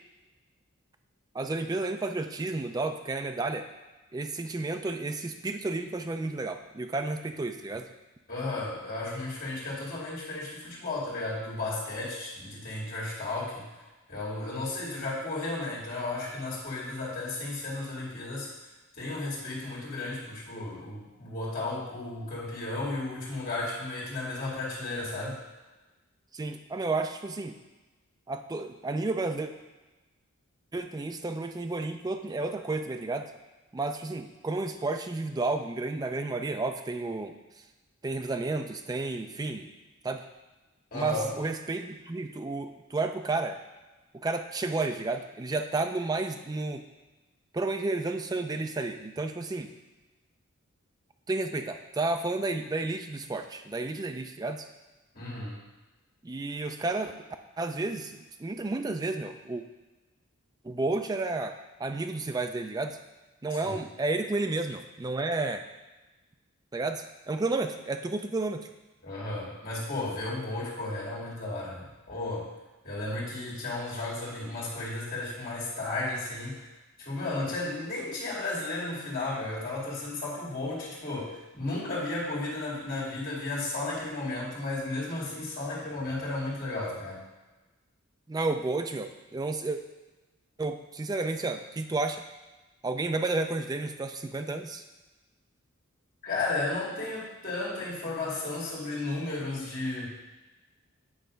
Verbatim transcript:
as Olimpíadas, além do patriotismo e tal, ganhar medalha, esse sentimento, esse espírito olímpico eu acho muito legal. E o cara não respeitou isso, tá ligado? Aham, eu acho muito diferente, que é totalmente diferente do futebol, tá ligado? Do basquete, que tem trash talk. Eu, eu não sei, tu já correu, né? Então eu acho que nas corridas, até sem ser nas Olimpíadas, tem um respeito muito grande por, tipo, o- botar o, o campeão e o último lugar, tipo, meio que na mesma prateleira, sabe? Sim. Ah, meu, eu acho, tipo assim, a, to- a nível brasileiro tem isso, então provavelmente a nível olímpico é outra é outra coisa também, tá ligado? Mas, tipo assim, como é um esporte individual, em grande, na grande maioria, óbvio, tem o, tem revezamentos, tem, enfim, sabe? Mas o Aham. respeito, que tu, o, tu olha pro cara, o cara chegou ali, tá ligado? Ele já tá no mais, no, provavelmente realizando o sonho dele de estar ali. Então, tipo assim, tem que respeitar. Tá falando da, el- da elite do esporte, da elite da elite, tá ligado? Uhum. E os caras, às vezes, muita- muitas vezes, meu, o, o Bolt era amigo dos rivais dele, tá ligado? Não é um, Sim. é ele com ele mesmo, meu. Não é, tá ligado? É um cronômetro, é tu contra o cronômetro. Aham. Mas, pô, ver o Bolt correr é muito da hora, né? Pô, eu lembro que tinha uns jogos ali, umas corridas que era, tipo, mais tarde, assim. Tipo, meu, não tinha, nem tinha brasileiro no final, meu. Eu tava torcendo só pro Bolt, tipo, nunca via corrida na, na vida, via só naquele momento, mas mesmo assim, só naquele momento era muito legal, tá ligado? Não, o Bolt, meu, eu não sei, eu, eu, sinceramente, assim, ó, o que tu acha? Alguém vai bater o recorde dele nos próximos cinquenta anos? Cara, eu não tenho tanta informação sobre números de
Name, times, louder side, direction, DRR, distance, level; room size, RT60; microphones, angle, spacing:
voice 1, 1.3-3.7 4.1-7.9 26.3-27.6 28.3-29.5 30.7-33.3 33.7-37.3 38.0-39.7 40.0-40.2 40.9-43.6 44.1-46.8 47.5-49.7 51.3-54.7 56.2-57.1 57.6-59.6 60.6-63.0 63.4-65.6 66.7-68.7 88.3-89.8 90.6-92.2 92.8-94.8, right 3 dB, 20° right, 6 dB, 0.3 m, -31 dB
voice 2, 8.3-13.6 14.1-18.5 19.0-25.4 40.9-41.3 55.1-55.6 63.6-63.8 69.0-72.5 72.8-76.7 77.0-87.2 96.2-100.1, left 2 dB, 40° left, -6 dB, 2.4 m, -34 dB
8.6 x 3.4 x 5.1 m, 1.2 s
head